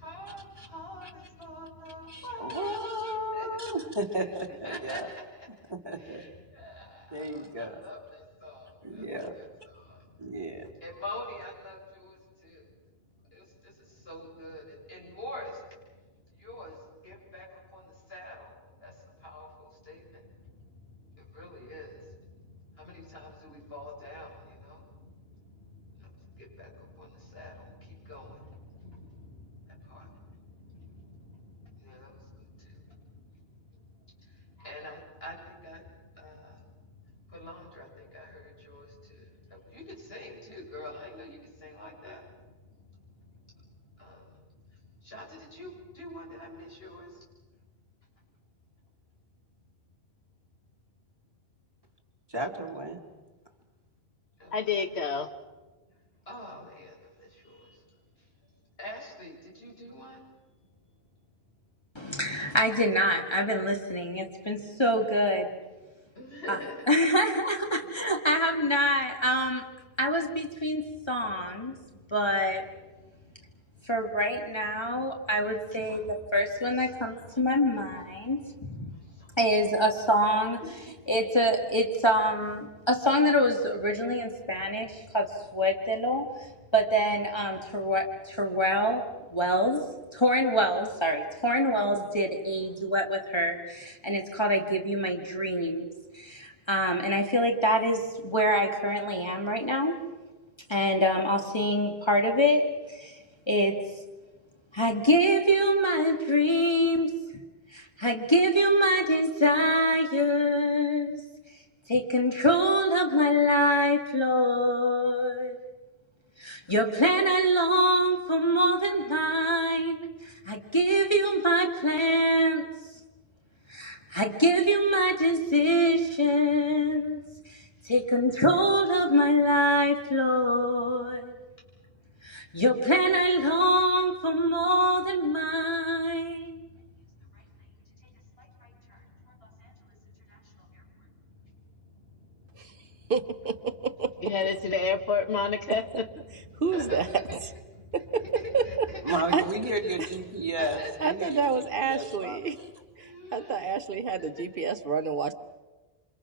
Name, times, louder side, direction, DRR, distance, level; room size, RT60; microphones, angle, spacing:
voice 1, 0.0-0.4 0.7-1.1 1.4-2.9 3.3-3.5 4.6-5.0 6.6-6.8 7.3-7.4 7.8-8.0 8.4-8.6 10.8-11.8 14.1-14.6 14.9-15.5 16.4-16.7 17.1-17.4 18.1-18.5 19.2-19.5 19.9-20.0 21.4-21.9 23.1-24.3 27.3-27.5 28.1-28.3 34.6-35.4 35.6-35.8 36.2-36.3 37.4-37.9 38.1-38.3 38.7-38.8 40.1-41.4 41.6-42.2 45.1-45.2 45.6-45.7 46.0-47.1 56.3-56.9 58.8-59.3 59.6-60.2 66.2-66.7 80.6-80.8 146.7-147.4 148.2-148.3 148.6-149.1 150.6-151.1 153.0-153.5, left 1 dB, 70° left, -2 dB, 7.8 m, -42 dB
voice 2, 2.1-5.1 5.7-6.2 7.1-7.8 8.8-9.4 10.2-10.7 52.3-53.0 149.0-152.7, right 1 dB, 25° right, 1 dB, 3.0 m, -33 dB
voice 3, 54.5-55.3 144.2-146.0, left 5 dB, 90° left, 8 dB, 1.8 m, -28 dB
voice 4, 62.0-65.5 66.5-66.6 66.9-69.6 70.0-71.8 72.1-72.6 73.8-78.4 78.7-78.9 79.4-80.6 81.1-89.8 90.1-95.9 96.1-100.0 100.7-103.2 103.5-103.8 104.7-107.2 107.7-111.2 111.9-115.6 116.4-122.7 123.7-131.4 132.2-136.6, equal, 25° left, 2 dB, 1.9 m, -25 dB
voice 5, 143.1-144.3 146.6-147.1 147.9-148.2 148.5-148.6 149.3-149.4 151.0-152.6 153.0-155.3, right 5 dB, 55° right, 10 dB, 1.2 m, -28 dB
28.5 x 26.0 x 6.1 m, 1.2 s
omnidirectional pair, 1.1 m